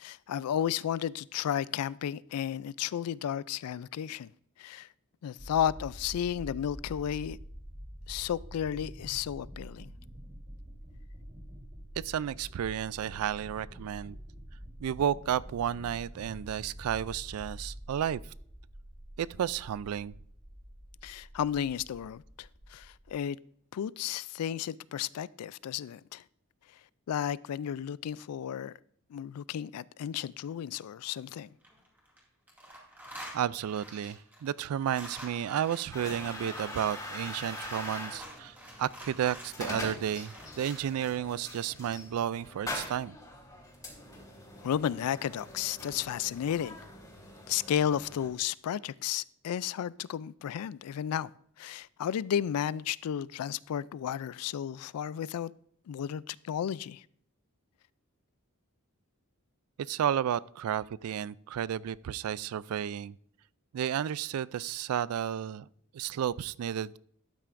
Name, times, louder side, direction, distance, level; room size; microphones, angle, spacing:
voice 1, 0.0-4.3 4.6-4.9 5.2-7.4 8.1-9.9 21.0-23.4 23.7-26.2 27.1-28.7 29.1-31.5 44.6-46.8 47.5-51.3 51.6-55.5 55.9-57.0, left 9 dB, 80° left, 0.3 m, -33 dB
sound 1, 5.4-23.2, equal, 45° right, 4.2 m, -47 dB
voice 2, 12.0-14.2 14.8-18.2 19.2-20.2 33.3-43.2 59.8-63.1 63.7-65.7 65.9-67.0, right 9 dB, 70° right, 0.3 m, -32 dB
sound 2, 31.4-32.2 32.5-40.9, equal, 10° right, 2.3 m, -48 dB
sound 3, 35.9-48.3, left 1 dB, 15° left, 2.4 m, -43 dB
12.5 x 9.0 x 2.5 m
head